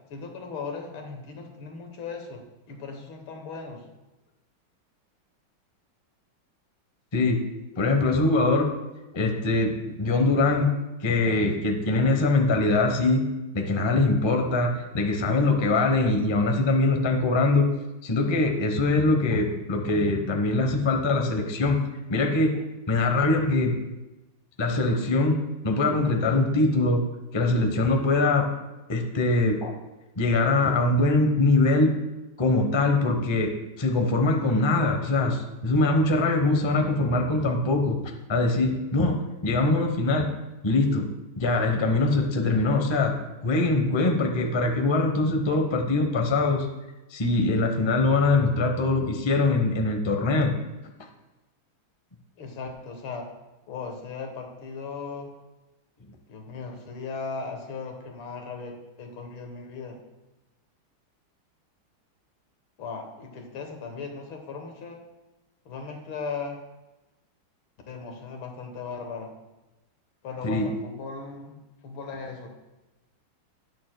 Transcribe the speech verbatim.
Siento que los jugadores argentinos tienen mucho eso y por eso son tan buenos. Sí, por ejemplo, ese jugador, este, John Durán, que, que tienen esa mentalidad así, de que nada les importa, de que saben lo que valen y, y aún así también lo están cobrando. Siento que eso es lo que, lo que también le hace falta a la selección. Mira que me da rabia que la selección no pueda concretar un título, que la selección no pueda este, llegar a, a un buen nivel como tal, porque se conforman con nada. O sea, eso me da mucha rabia, cómo se van a conformar con tan poco, a decir, no, llegamos a una final y listo, ya el camino se, se terminó. O sea, jueguen, jueguen, ¿para qué, para qué jugar entonces todos los partidos pasados si en la final no van a demostrar todo lo que hicieron en, en el torneo? Exacto, o sea, oh, ese partido, Dios mío, ese día ha sido lo que más rabia he cogido en mi vida. Wow, y tristeza también, no sé, fueron muchas, una mezcla de emociones bastante bárbara. Pero bueno, Sí. fútbol, fútbol es eso.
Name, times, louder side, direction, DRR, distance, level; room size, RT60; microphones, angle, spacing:
voice 1, 0.1-2.4 2.7-3.8 52.4-53.3 53.7-55.3 56.3-60.0 62.8-65.0 65.7-66.6 67.9-69.3 70.2-71.6 71.8-72.5, left 4 dB, 75° left, 3 dB, 2.0 m, -37 dB
voice 2, 7.8-8.7 9.1-10.7 11.0-13.2 13.5-17.7 18.0-21.8 22.1-23.8 24.6-25.4 25.6-27.0 27.3-28.5 28.9-29.7 30.2-31.9 32.4-38.0 38.3-40.3 40.6-41.1 41.4-43.2 43.4-46.7 47.1-50.5 70.4-70.7, left 2 dB, 40° left, 4 dB, 0.4 m, -23 dB
18.5 x 6.6 x 2.2 m, 1.0 s
omnidirectional pair, 2.3 m